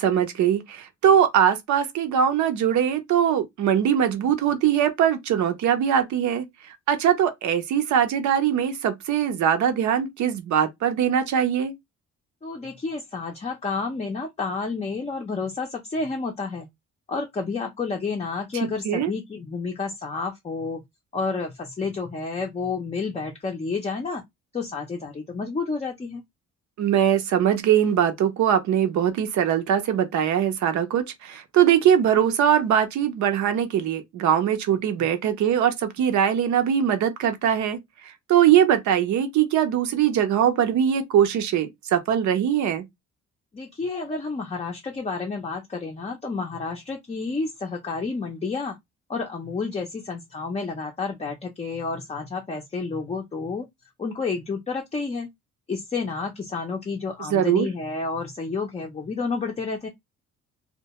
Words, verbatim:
समझ गई। तो आसपास के गांव ना जुड़े तो मंडी मजबूत होती है पर चुनौतियां भी आती है। अच्छा, तो ऐसी साझेदारी में सबसे ज्यादा ध्यान किस बात पर देना चाहिए? तो देखिए साझा काम में ना तालमेल और भरोसा सबसे अहम होता है। और कभी आपको लगे ना कि ठीक अगर है। सभी की भूमिका साफ हो और फसलें जो है वो मिल बैठकर लिए जाए ना, तो साझेदारी तो मजबूत हो जाती है। मैं समझ गई इन बातों को, आपने बहुत ही सरलता से बताया है सारा कुछ। तो देखिए, भरोसा और बातचीत बढ़ाने के लिए गांव में छोटी बैठकें और सबकी राय लेना भी मदद करता है। तो ये बताइए कि क्या दूसरी जगहों पर भी ये कोशिशें सफल रही हैं? देखिए अगर हम महाराष्ट्र के बारे में बात करें ना, तो महाराष्ट्र की सहकारी मंडियां और अमूल जैसी संस्थाओं में लगातार बैठकें और साझा फैसले लोगों तो उनको एकजुट तो रखते ही है। इससे ना किसानों की जो आमदनी जरूर। है और सहयोग है वो भी दोनों बढ़ते रहते हैं।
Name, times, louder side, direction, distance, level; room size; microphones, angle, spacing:
voice 1, 0.0-11.7 18.9-19.1 26.8-42.9 57.3-57.7, right 9 dB, 75° right, 0.7 m, -21 dB
voice 2, 12.4-16.7 17.1-20.8 21.1-24.2 24.5-26.2 43.5-48.8 49.1-53.7 54.0-55.3 55.7-59.9, left 4 dB, 20° left, 0.5 m, -30 dB
2.2 x 2.1 x 2.8 m
cardioid pair, 90°, 30 cm